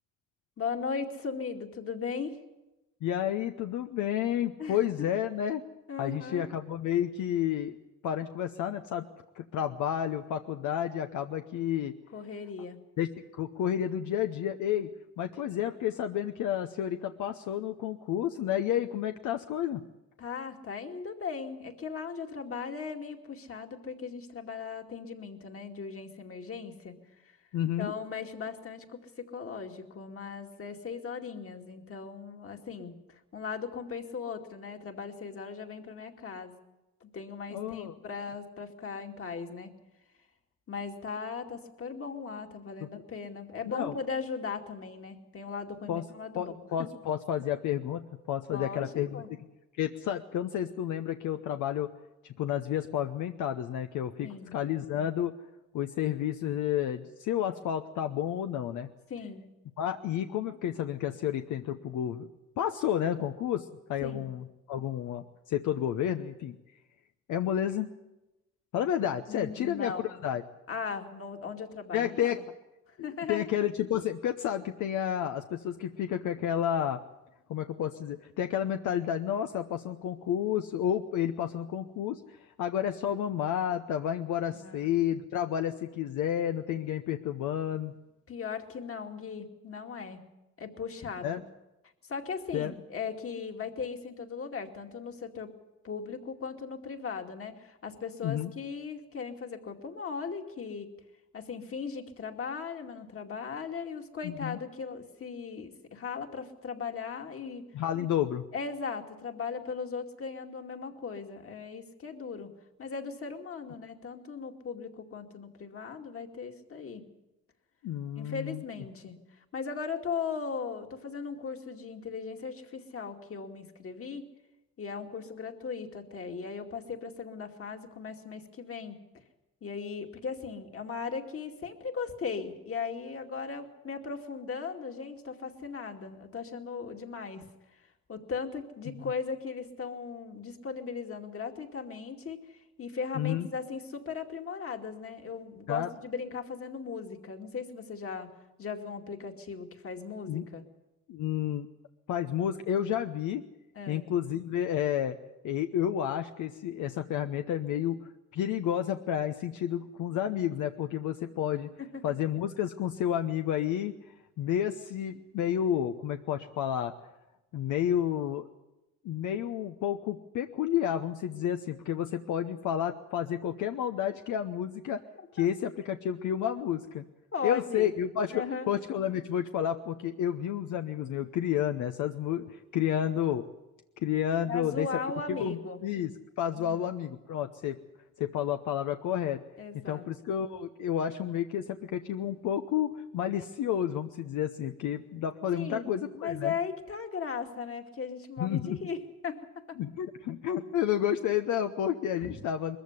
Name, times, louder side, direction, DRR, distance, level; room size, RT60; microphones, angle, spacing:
voice 1, 0.6-2.4 4.6-4.8 5.9-6.5 12.1-12.8 20.2-26.9 27.2-27.3 27.8-36.5 37.0-39.7 40.7-46.6 48.5-49.3 54.2-54.5 59.1-59.5 64.0-64.3 69.3-70.2 70.7-72.4 72.9-73.5 84.5-84.9 88.3-90.3 90.6-91.5 92.0-95.5 95.8-100.9 101.3-107.6 108.5-112.5 112.8-117.1 118.2-124.2 124.8-129.0 129.6-137.5 137.7-148.3 148.6-150.6 153.8-154.0 161.8-162.0 175.4-175.5 177.3-177.9 178.3-178.7 184.5-185.8 186.5-186.9 189.6-190.1 195.5-199.8 202.2-202.4, left 5 dB, 45° left, 4 dB, 2.5 m, -38 dB
voice 2, 3.0-5.6 6.0-7.8 8.0-9.1 9.4-11.9 13.0-13.1 13.3-14.9 15.2-19.8 27.5-27.9 37.5-37.9 42.8-42.9 43.6-43.9 45.9-46.0 46.3-49.2 49.8-51.9 52.2-55.3 55.7-58.9 59.8-62.3 62.6-66.6 67.3-67.9 68.7-69.9 70.2-70.4 71.9-72.4 73.0-77.0 77.5-87.9 91.2-91.4 92.5-92.7 98.2-98.5 104.2-104.6 107.7-108.4 117.8-118.6 143.1-143.5 145.7-145.9 150.3-150.4 151.1-151.7 152.1-153.4 153.9-155.2 155.4-161.7 162.0-163.9 164.4-166.9 167.5-168.5 169.0-175.0 175.3-177.0 177.4-183.5 184.0-184.9 185.3-187.8 188.2-189.4 189.9-196.5 198.4-198.8 199.8-202.8, left 10 dB, 80° left, 7 dB, 0.9 m, -31 dB
21.5 x 14.5 x 9.7 m, 0.99 s
cardioid pair, 90°, 30 cm